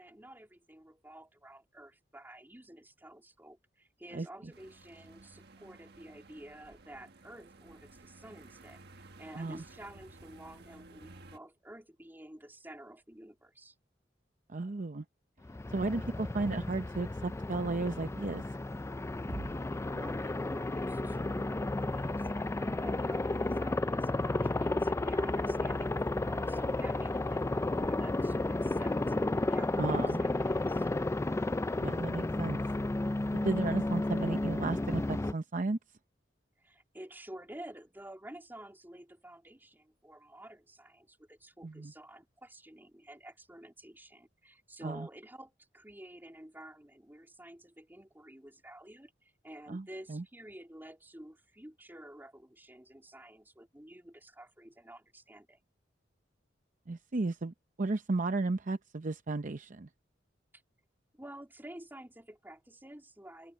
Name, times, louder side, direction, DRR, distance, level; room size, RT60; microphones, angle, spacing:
voice 1, 0.0-13.7 19.9-29.1 29.5-30.9 36.6-55.6 60.5-60.6 61.1-63.5, right 1 dB, 10° right, 3.4 m, -51 dB
sound 1, 4.5-11.4, right 2 dB, 60° right, 1.7 m, -55 dB
voice 2, 14.5-15.0 15.7-18.4 19.3-19.4 29.8-30.2 31.8-32.6 33.3-35.8 41.6-41.9 44.8-45.1 49.7-50.2 56.9-59.9, right 3 dB, 45° right, 0.7 m, -34 dB
Aircraft, 15.4-35.3, left 2 dB, 15° left, 0.4 m, -32 dB
open air
head